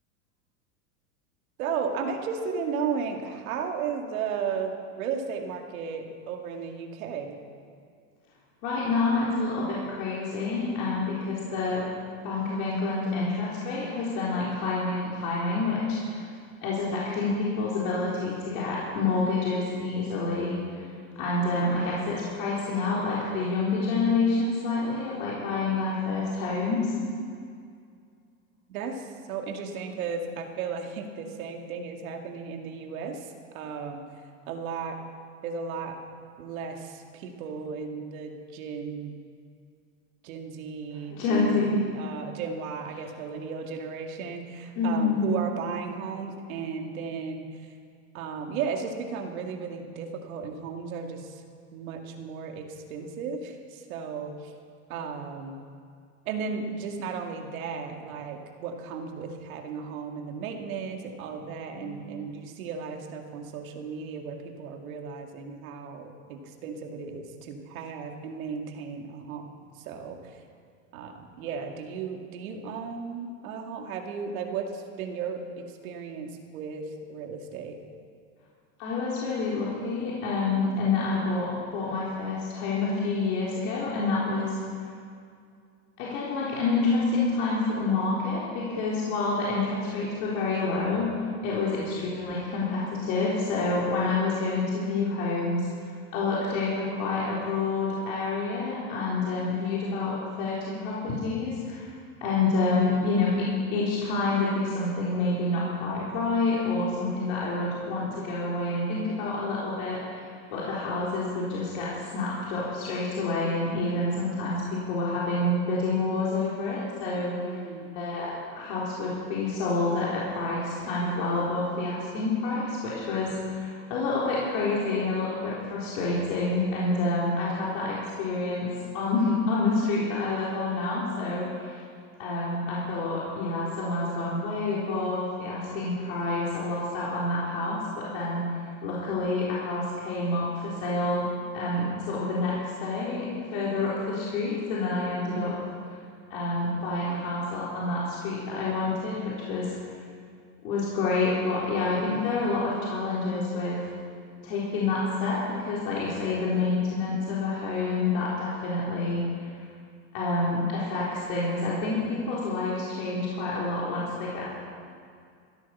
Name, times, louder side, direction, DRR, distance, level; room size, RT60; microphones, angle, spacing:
voice 1, 1.6-7.3 21.4-21.7 28.7-34.0 34.5-35.0 35.4-36.0 36.4-39.2 40.2-47.5 48.1-51.4 51.7-54.5 54.9-55.5 56.3-70.4 70.9-77.8 91.6-92.0 117.4-117.9 145.3-145.7, right 6 dB, 75° right, 3 dB, 2.2 m, -35 dB
voice 2, 8.6-11.8 12.2-16.3 16.6-20.9 21.2-26.9 41.1-41.8 44.8-45.3 61.7-62.2 78.8-84.5 86.0-91.1 91.4-101.9 102.2-117.6 117.9-131.8 132.2-141.3 141.5-145.5 146.3-150.0 150.6-153.9 154.4-159.2 160.1-164.5, left 3 dB, 60° left, -6 dB, 4.1 m, -28 dB
15.0 x 11.5 x 7.3 m, 2.3 s
supercardioid pair, 135°, 42 cm